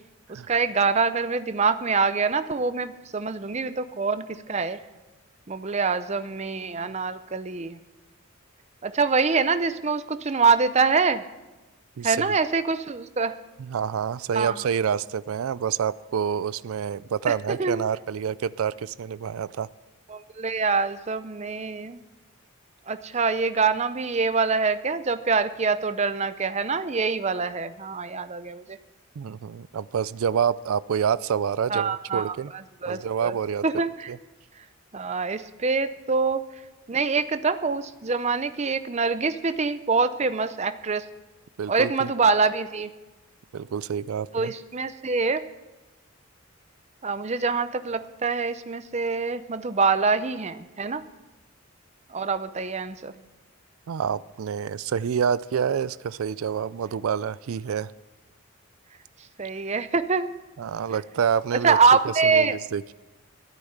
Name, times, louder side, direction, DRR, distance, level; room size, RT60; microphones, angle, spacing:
voice 1, 0.3-4.8 5.5-7.8 8.8-11.2 12.0-13.3 14.3-14.6 17.3-17.8 20.1-22.0 22.9-28.8 31.7-32.4 32.8-33.4 33.6-34.1 34.9-36.4 36.9-41.1 41.7-42.9 44.3-45.4 47.0-51.0 52.1-53.1 59.4-60.3 61.6-62.6, right 4 dB, 30° right, 11 dB, 0.6 m, -25 dB
voice 2, 12.0-12.3 13.6-19.7 29.2-32.5 32.9-33.6 34.1-34.2 41.6-42.1 43.5-44.5 53.9-57.9 60.6-61.8 62.0-62.9, right 7 dB, 80° right, 18 dB, 0.4 m, -27 dB
13.5 x 9.3 x 8.0 m, 1.1 s
head